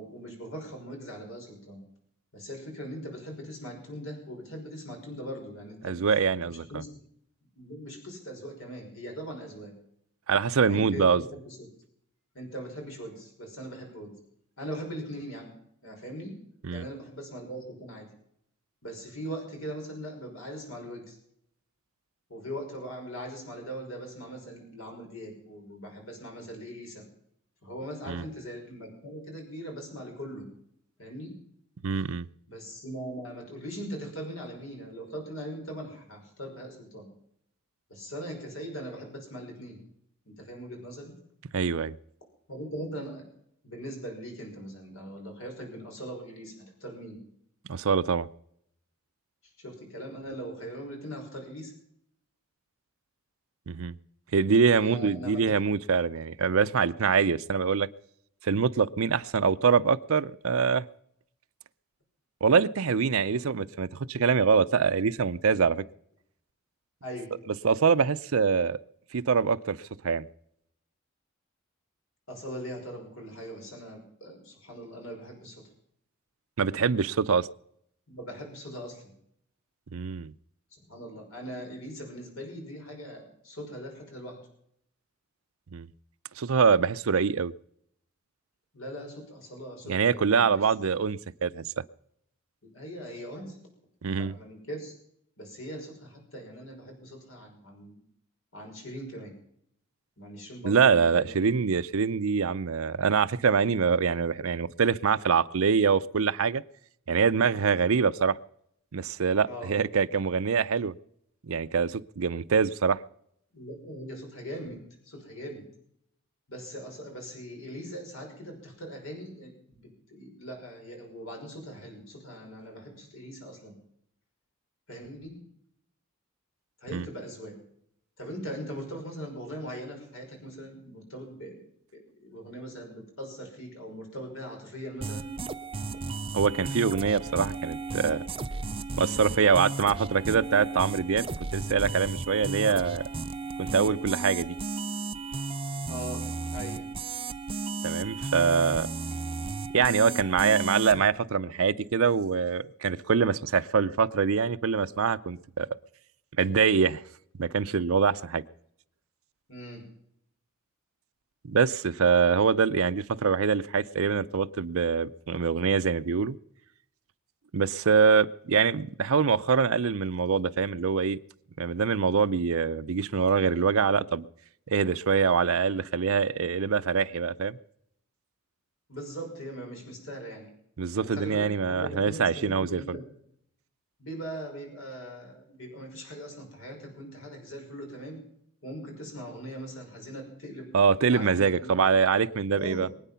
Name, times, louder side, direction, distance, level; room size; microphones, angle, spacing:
voice 1, 0.0-1.8 2.3-6.0 6.7-6.9 7.6-9.7 10.6-11.7 12.3-14.1 14.6-15.5 15.8-16.4 16.7-18.1 18.8-21.2 22.3-27.0 27.6-30.5 31.0-31.3 31.9-32.1 32.5-37.1 37.9-39.8 40.3-41.2 42.5-43.2 43.6-47.2 49.6-51.7 54.7-55.6 67.0-67.3 72.3-75.6 78.1-79.1 80.7-84.4 88.7-91.0 92.6-93.6 94.1-94.9 95.4-98.0 98.5-99.3 100.2-101.5 109.5-109.7 113.5-115.6 116.5-123.7 124.9-125.4 126.8-127.5 128.2-135.3 145.9-146.3 146.5-146.9 159.5-159.8 178.9-180.5 181.0-183.1 184.0-188.2 188.6-190.7 191.0-191.9 192.5-192.9, equal, 70° left, 5.6 m, -40 dB
voice 2, 5.8-6.6 10.3-11.2 16.6-16.8 28.1-28.2 31.8-32.3 41.5-42.0 47.7-48.3 53.7-54.0 54.3-57.9 58.4-60.9 62.4-65.8 67.6-68.8 69.1-69.8 70.0-70.3 76.6-77.5 79.9-80.3 85.7-85.9 86.4-87.5 89.9-91.6 94.0-94.4 100.6-106.6 107.1-108.4 108.9-111.0 111.4-113.0 126.9-127.1 136.3-138.2 139.0-141.3 141.5-143.0 143.6-144.6 147.8-148.9 149.7-155.7 156.4-157.0 157.4-158.4 161.4-166.4 167.5-171.2 171.6-174.3 174.7-177.6 180.8-183.0 190.7-192.9, right 6 dB, 80° right, 0.6 m, -24 dB
sound 1, 135.0-151.1, right 3 dB, 25° right, 0.5 m, -34 dB
23.5 x 9.2 x 5.7 m
head